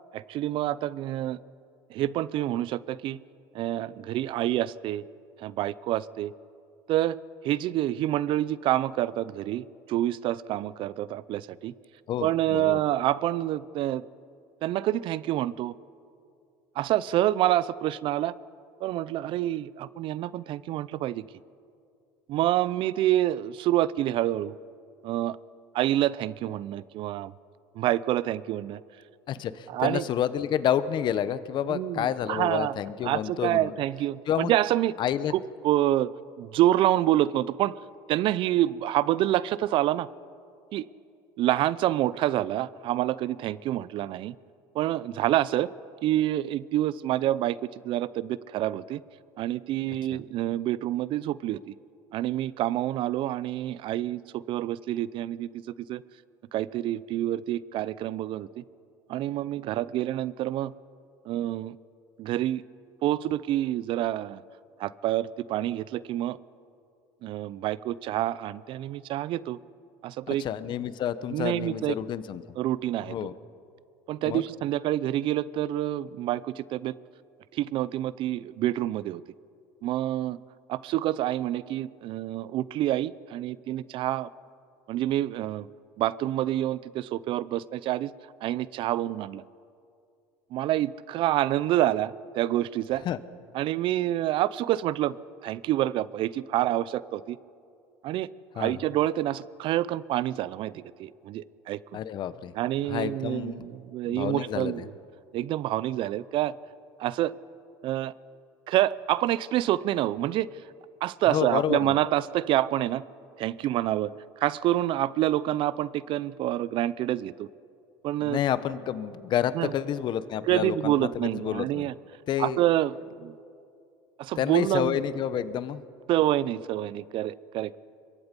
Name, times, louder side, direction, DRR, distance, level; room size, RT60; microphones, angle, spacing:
voice 1, 0.1-1.4 1.9-3.2 3.5-5.0 5.4-6.3 6.9-7.2 7.4-11.7 12.2-14.0 14.6-15.7 16.8-18.3 18.8-21.2 22.3-24.5 25.0-25.4 25.7-27.3 27.8-28.8 29.7-30.0 31.7-32.8 33.0-34.9 35.3-36.1 36.4-37.7 38.1-40.1 40.7-40.9 41.4-44.3 44.7-45.7 46.0-47.6 47.8-49.0 49.4-51.7 52.1-55.5 55.9-56.0 56.5-58.6 59.1-60.7 61.3-61.8 62.2-62.6 63.0-64.4 64.8-66.4 67.2-69.6 70.0-70.4 71.3-72.0 72.6-73.2 74.1-77.0 77.5-79.2 79.8-80.4 80.7-84.3 84.9-85.7 86.0-88.1 88.4-89.4 90.5-93.1 93.5-95.2 95.4-97.4 98.0-98.3 98.6-101.8 102.6-104.9 105.3-106.5 107.0-107.3 107.8-108.1 108.7-110.5 111.0-113.0 113.4-114.1 114.4-117.5 118.0-118.4 119.5-119.7 120.5-121.9 122.4-123.3 124.2-125.0 126.1-127.8, right 13 dB, 55° right, 19 dB, 0.6 m, -27 dB
voice 2, 12.1-12.8 29.3-33.7 34.3-34.5 35.0-35.3 50.1-50.2 70.4-72.4 73.0-73.3 74.2-74.4 93.0-93.2 98.6-98.8 101.9-102.5 102.9-103.7 104.0-104.8 111.3-111.9 118.2-121.9 122.3-122.6 124.4-125.8, left 9 dB, 50° left, 14 dB, 1.0 m, -29 dB
25.5 x 22.5 x 5.4 m, 2.5 s
supercardioid pair, 105°, 10 cm